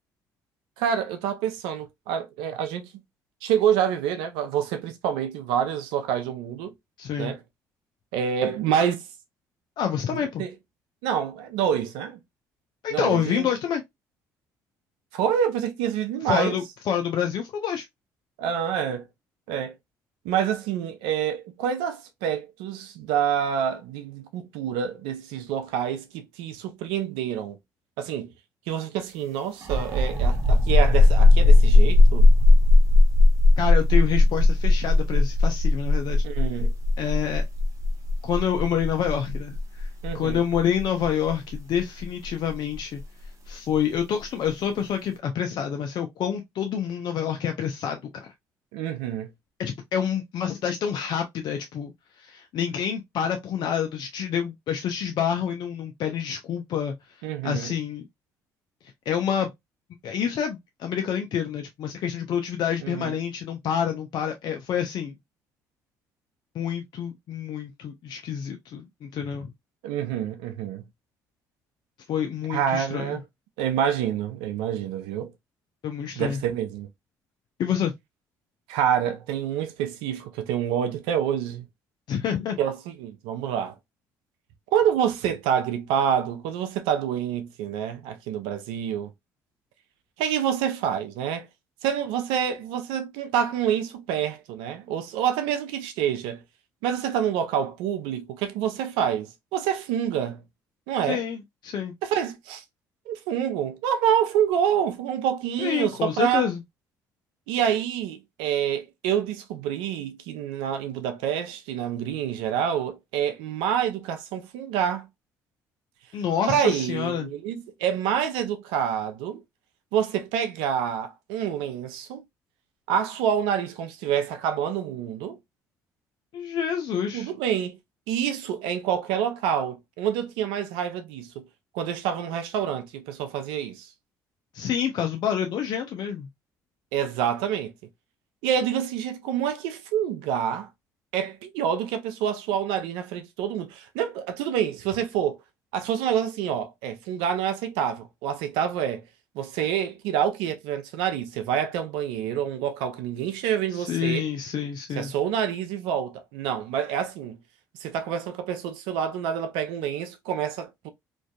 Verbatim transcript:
Cara, eu tava pensando, a, é, a gente chegou já a viver, né? Você principalmente em vários locais do mundo, Sim. né? É, mas. Ah, você também, pô. te- Não, é dois, né? Então, eu Dois. vim E dois também. foi, eu pensei que tinha vivido Fora do, mais. fora do Brasil foram dois. Ah, não, é. É. Mas assim, é, quais aspectos da, de, de cultura desses locais que te surpreenderam? Assim, que você fica assim, nossa, é, é- aqui, é dessa, aqui é desse jeito? Cara, eu tenho resposta fechada pra esse facílimo, na verdade. Hum, É, quando eu, eu morei em Nova York, né? Quando eu uhum, morei em Nova York, definitivamente foi. Eu tô acostumado, eu sou uma pessoa que é apressada, mas sei o quão todo mundo em Nova York é apressado, cara. uhum. É tipo, é um- uma cidade tão rápida, é tipo, ninguém para por nada, as pessoas te esbarram e não, não pedem desculpa, Uhum, assim, é uma. Isso é americano inteiro, né? Tipo, uma questão de produtividade uhum, permanente, não para, não para. É, foi assim, muito, muito esquisito, entendeu? uhum, uhum. Foi muito estranho. Cara, eu imagino, eu imagino, viu? Foi muito Deve estranho. ser mesmo. E você? Cara, tem um específico que eu tenho um ódio até hoje, que é o seguinte, vamos lá. Quando você tá gripado, quando você tá doente, né, aqui no Brasil, o que é que você faz, né? Você não, você, você não tá com isso perto, né? Ou, ou até mesmo que esteja. Mas você tá num local público, o que é que você faz? Você funga, não é? Sim, sim. Você faz um fungo. Normal, fungou, fungou um Sim, pouquinho, só com pra. certeza. E aí, é, eu descobri que na, em Budapeste, na Hungria em geral, é má educação fungar. Para Nossa senhora. eles, é mais educado você pegar um lenço, assoar o nariz como se estivesse acabando o mundo, e Jesus. tudo bem. Isso é em qualquer local. Onde eu tinha mais raiva disso? Quando eu estava num restaurante e o pessoal fazia isso. Sim, por causa do barulho, é nojento mesmo. Exatamente. E aí eu digo assim, gente, como é que fungar é pior do que a pessoa suar o nariz na frente de todo mundo? Não, tudo bem, se você for. ah, Se fosse um negócio assim, ó, é, fungar não é aceitável. O aceitável é você tirar o que tiver no seu nariz. Você vai até um banheiro ou um local que ninguém esteja vendo você, Sim, sim, você sim. assou o nariz e volta. Não, mas é assim. Você tá conversando com a pessoa do seu lado, do nada ela pega um lenço, começa.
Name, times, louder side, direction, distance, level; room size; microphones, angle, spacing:
voice 1, 0.8-2.9 3.4-6.7 7.2-7.4 8.1-9.0 10.1-10.5 11.0-12.2 12.9-13.5 15.1-16.6 18.4-19.0 19.5-19.7 20.2-27.6 28.0-28.3 28.7-32.3 36.2-36.7 40.0-40.4 48.7-49.3 57.2-57.7 62.8-63.2 69.8-70.8 72.5-73.2 73.6-75.3 76.2-76.9 78.7-81.7 82.6-83.8 84.7-89.1 90.2-91.5 91.8-96.4 96.8-100.4 100.9-101.3 102.0-102.6 103.1-106.5 107.5-115.1 116.5-119.4 119.9-122.2 122.9-125.4 127.1-127.8 128.1-131.5 131.7-133.9 136.9-137.7 138.4-140.7 141.1-145.4 145.7-149.0 149.3-154.2 155.0-157.4 157.8-160.9, right 9 dB, 80° right, 0.4 m, -27 dB
voice 2, 7.0-7.3 9.8-10.4 12.8-13.8 16.3-17.9 33.6-36.2 37.0-37.4 38.2-39.9 40.1-43.0 43.5-48.3 49.6-51.9 52.2-56.9 57.4-58.0 59.1-59.5 60.0-65.2 66.5-69.5 72.1-73.2 75.8-76.4 77.6-77.9 82.1-82.6 101.1-101.9 105.6-106.6 116.1-117.3 126.3-127.3 134.5-136.3 153.7-155.1, left 8 dB, 55° left, 0.4 m, -28 dB
sound 1, 29.6-43.0, left 2 dB, 35° right, 0.8 m, -17 dB
2.5 x 2.3 x 2.2 m
hypercardioid pair, 60°, 9 cm